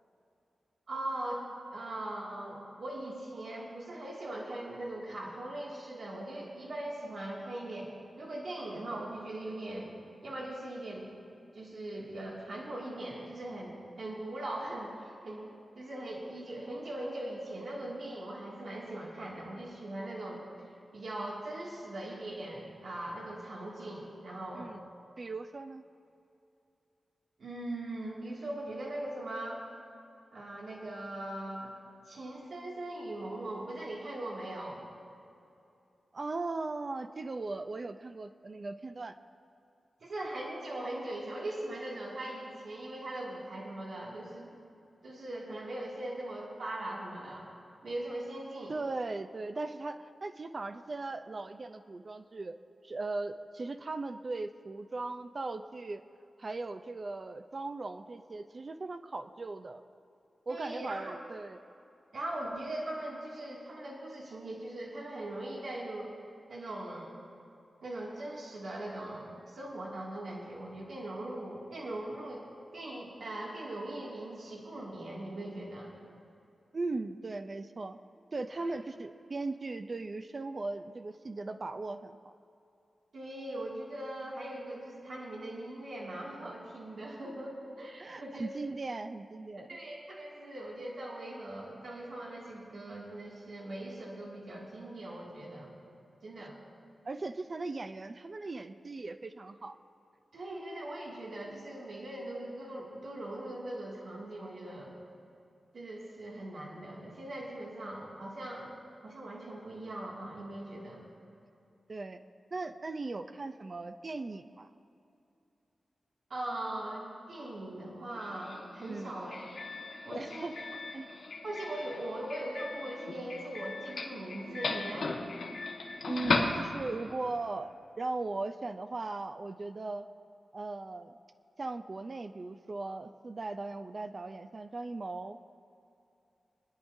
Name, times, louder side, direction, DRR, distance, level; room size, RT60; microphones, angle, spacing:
voice 1, 0.9-1.5 1.7-7.9 8.2-9.9 10.2-11.1 11.5-15.5 15.7-20.4 20.9-24.7 27.4-29.6 30.3-31.7 32.1-34.8 40.0-44.5 45.0-47.4 47.8-48.7 60.5-61.2 62.1-66.1 66.5-67.1 67.8-72.5 72.7-75.9 78.6-78.7 83.1-88.5 89.6-95.7 96.2-96.5 100.3-105.0 105.7-108.7 109.0-111.0 116.3-119.5 120.0-120.5 121.4-125.1, right 1 dB, 70° right, -4 dB, 2.2 m, -40 dB
voice 2, 25.2-25.8 36.1-39.1 48.7-52.5 52.8-56.0 56.4-59.8 60.5-61.6 76.7-78.0 78.3-82.3 88.0-89.7 96.4-96.5 97.0-99.8 111.9-112.2 112.5-114.7 118.8-119.1 120.1-121.1 126.1-127.7 128.0-130.1 130.5-131.1 131.6-135.4, right 3 dB, 40° right, 9 dB, 0.5 m, -38 dB
Doorbell, 118.1-127.1, left 3 dB, 65° left, 1.4 m, -37 dB
26.5 x 10.5 x 2.7 m, 2.7 s
wide cardioid pair, 95°, 0 cm